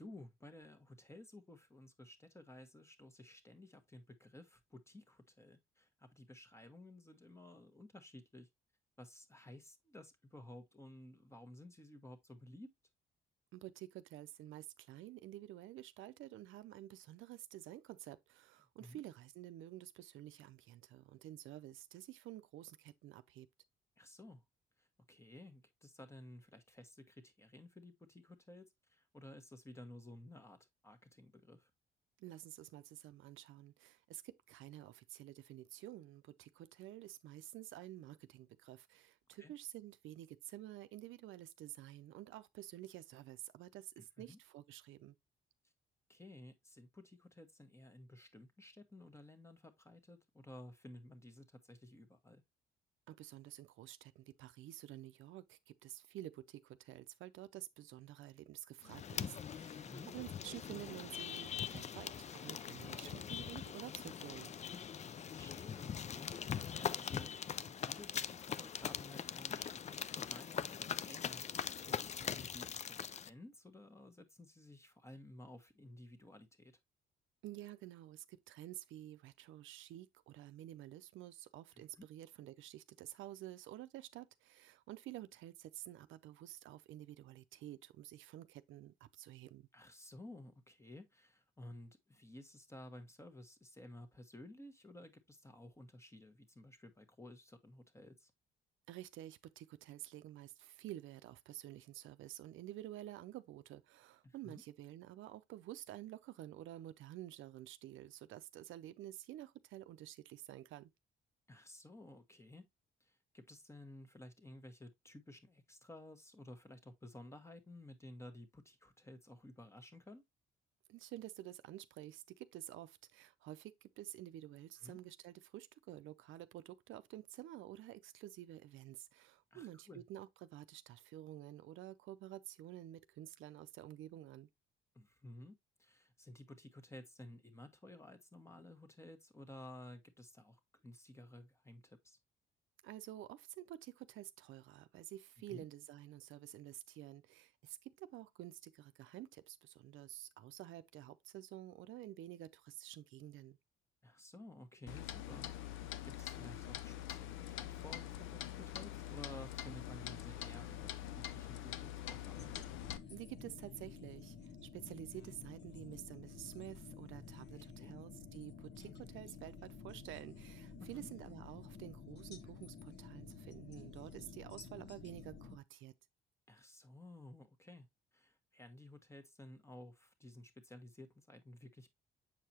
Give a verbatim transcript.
Du, bei der Hotelsuche für unsere Städtereise stoße ich ständig auf den Begriff Boutique-Hotel. Aber die Beschreibungen sind immer unterschiedlich. Was heißt denn das überhaupt und warum sind sie überhaupt so beliebt? Boutique-Hotels sind meist klein, individuell gestaltet und haben ein besonderes Designkonzept. Und Mhm. viele Reisende mögen das persönliche Ambiente und den Service, der sich von großen Ketten abhebt. Ach so. Okay, gibt es da denn vielleicht feste Kriterien für die Boutique-Hotels? Oder ist das wieder nur so eine Art Marketingbegriff? Lass uns das mal zusammen anschauen. Es gibt keine offizielle Definition. Boutique-Hotel ist meistens ein Marketingbegriff. Okay. Typisch sind wenige Zimmer, individuelles Design und auch persönlicher Service, aber das ist Mhm. nicht vorgeschrieben. Okay, sind Boutique-Hotels denn eher in bestimmten Städten oder Ländern verbreitet? Oder findet man diese tatsächlich überall? Und besonders in Großstädten wie Paris oder New York gibt es viele Boutique-Hotels, weil dort das besondere Erlebnis gefragt ist. Aber inzwischen findet man sie weltweit, je nach Stadtgebiet oder auch Region. Okay. Viele Boutique-Hotels haben halt einen bestimmten Vibe oder Flair. Gibt es da irgendwie bestimmte Trends oder setzen sie sich vor allem immer auf Individualität? Ja, genau. Es gibt Trends wie Retro Chic oder Minimalismus, oft Mhm. inspiriert von der Geschichte des Hauses oder der Stadt. Und viele Hotels setzen aber bewusst auf Individualität, um sich von Ketten abzuheben. Ach so, okay. Und wie ist es da beim Service? Ist der immer persönlich oder gibt es da auch Unterschiede, wie zum Beispiel bei größeren Hotels? Richtig, Boutique-Hotels legen meist viel Wert auf persönlichen Service und individuelle Angebote. Und Mhm. manche wählen aber auch bewusst einen lockeren oder moderneren Stil, sodass das Erlebnis je nach Hotel unterschiedlich sein kann. Ach so, okay. Gibt es denn vielleicht irgendwelche typischen Extras oder vielleicht auch Besonderheiten, mit denen da die Boutique-Hotels auch überraschen können? Schön, dass du das ansprichst. Die gibt es oft. Häufig gibt es individuell Mhm. zusammengestellte Frühstücke, lokale Produkte auf dem Zimmer oder exklusive Events. Und Ach manche cool. bieten auch private Stadtführungen oder Kooperationen mit Künstlern aus der Umgebung an. Mhm. Sind die Boutique-Hotels denn immer teurer als normale Hotels oder gibt es da auch günstigere Geheimtipps? Also oft sind Boutique-Hotels teurer, weil sie viel Mhm. in Design und Service investieren. Es gibt aber auch günstigere Geheimtipps, besonders außerhalb der Hauptsaison oder in weniger touristischen Gegenden. Ach so, okay, super. Gibt es vielleicht auch spezielle Plattformen für Boutique-Hotels oder findet man diese eher auf öffentlichen Buchungsportalen? Die gibt es tatsächlich. Spezialisierte Seiten wie Mister und Misses Smith oder Tablet Hotels, die Boutique-Hotels weltweit vorstellen. Viele Mhm. sind aber auch auf den großen Buchungsportalen zu finden. Dort ist die Auswahl aber weniger kuratiert. Ach so, okay. Werden die Hotels denn auf diesen spezialisierten Seiten wirklich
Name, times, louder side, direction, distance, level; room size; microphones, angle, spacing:
voice 1, 0.0-8.5 9.0-12.7 18.8-19.0 24.0-24.4 24.8-30.6 30.8-31.7 39.4-39.5 44.0-44.4 45.6-45.7 46.1-52.4 59.8-60.1 63.0-63.2 65.1-67.3 67.7-71.4 71.8-76.7 81.7-82.1 89.7-98.3 104.2-104.6 111.5-112.6 113.0-120.2 124.8-125.0 129.5-130.0 134.9-142.2 145.5-145.6 154.0-162.5 167.6-168.0 170.8-171.1 176.5-177.9 178.1-181.9, left 1 dB, 15° left, 1.3 m, -55 dB
voice 2, 13.5-23.5 32.2-45.1 53.1-64.5 77.4-89.7 98.9-110.9 120.9-134.5 142.8-153.6 163.1-175.9, right 14 dB, 80° right, 0.5 m, -51 dB
sound 1, 58.8-73.3, left 8 dB, 35° left, 0.4 m, -42 dB
Clock, 154.9-163.0, left 13 dB, 90° left, 0.5 m, -44 dB
sound 2, 162.3-175.6, left 5 dB, 60° left, 1.2 m, -52 dB
7.5 x 4.7 x 2.8 m
cardioid pair, 90°, 20 cm